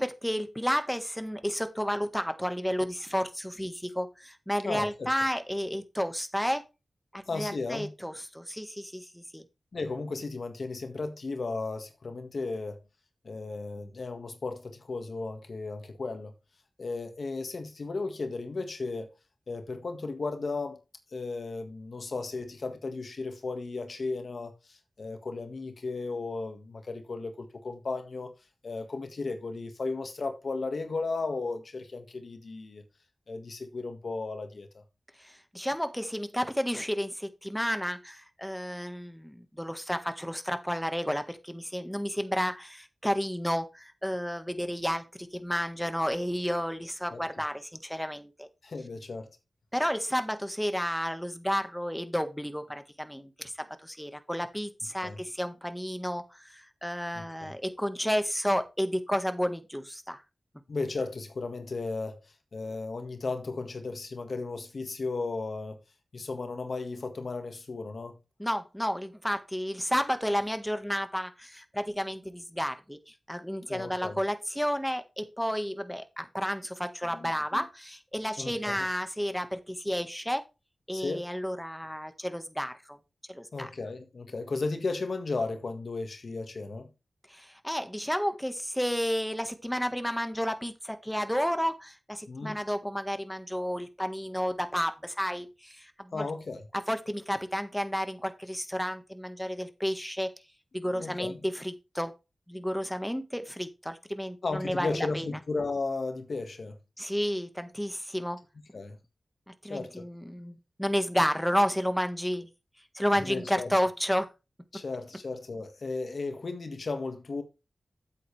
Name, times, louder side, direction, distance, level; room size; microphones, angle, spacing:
voice 1, 0.0-6.6 7.1-9.4 35.2-48.5 49.7-53.5 53.8-60.2 68.4-80.4 80.9-83.0 83.3-83.7 87.3-96.3 96.9-100.3 100.7-102.1 102.5-105.3 107.0-108.4 109.6-112.5 112.9-114.3, equal, 5° left, 1.5 m, -31 dB
voice 2, 4.6-5.1 7.3-7.9 9.7-12.8 13.2-16.3 16.8-19.1 19.5-20.8 21.1-28.3 28.6-32.8 33.3-34.8 47.1-47.3 48.6-49.3 55.0-55.2 57.1-57.5 60.7-65.8 66.1-68.2 73.7-74.2 77.0-77.7 78.4-78.9 80.9-81.3 83.5-86.9 92.3-92.6 96.1-96.6 100.9-101.4 104.4-106.8 108.7-109.0 109.7-110.1 113.1-113.7 114.7-117.4, left 3 dB, 70° left, 1.7 m, -35 dB
9.1 x 8.3 x 3.4 m
wide cardioid pair, 60°, 0 cm